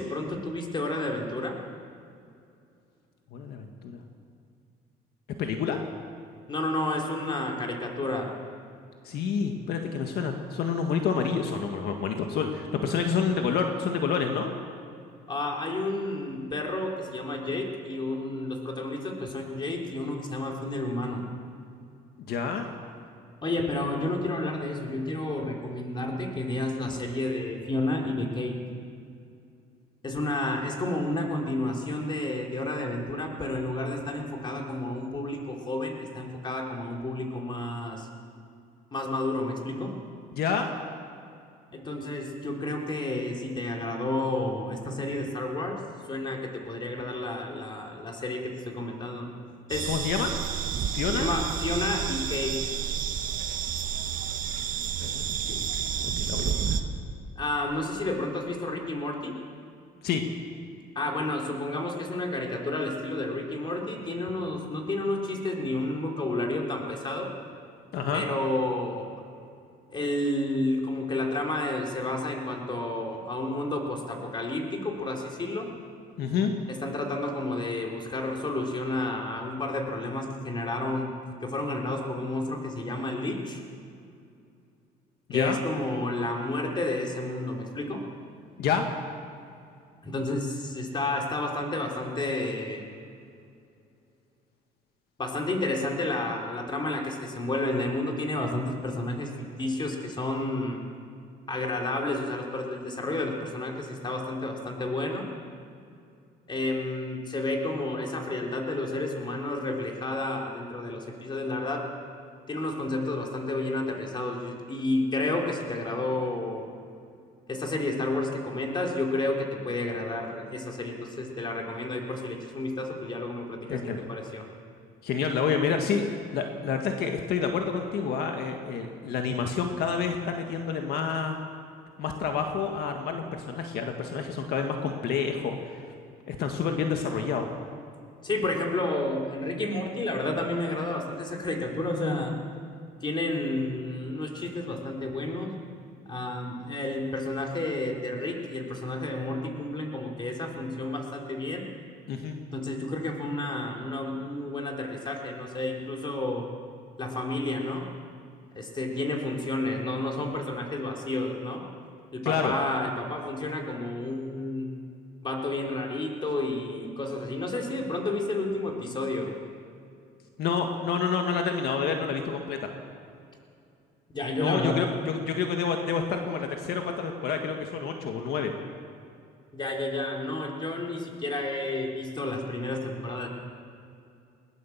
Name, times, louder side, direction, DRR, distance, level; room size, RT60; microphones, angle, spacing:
voice 1, 0.0-1.5 6.5-8.3 15.3-21.2 23.4-28.6 30.0-38.1 38.9-39.9 41.7-45.8 46.1-49.3 49.7-49.9 51.1-52.7 57.4-59.4 61.0-67.3 68.1-69.1 69.9-75.7 76.7-81.1 81.4-83.6 85.3-88.0 90.0-92.9 95.2-100.8 101.5-105.3 106.5-111.8 112.5-116.6 117.5-123.8 124.1-124.4 138.2-142.4 143.0-145.6 146.1-151.6 152.5-156.5 157.0-157.9 158.6-161.6 162.1-164.7 165.2-169.3 174.1-174.8 179.5-183.3, left 2 dB, 25° left, 1 dB, 3.6 m, -31 dB
voice 2, 3.3-4.0 5.4-5.8 9.0-14.5 22.3-22.7 40.3-40.7 49.9-50.3 50.9-51.3 55.0-56.8 60.0-60.2 67.9-68.2 76.2-76.5 85.3-85.6 88.6-88.9 123.7-124.0 125.0-131.4 132.0-135.9 136.3-137.5 152.1-152.3 162.2-162.5 170.4-172.7 174.4-178.5, left 6 dB, 70° left, 4 dB, 1.7 m, -28 dB
sound 1, 49.7-56.8, right 8 dB, 55° right, 1.5 m, -30 dB
20.5 x 17.5 x 7.3 m, 2.5 s
cardioid pair, 110°, 17 cm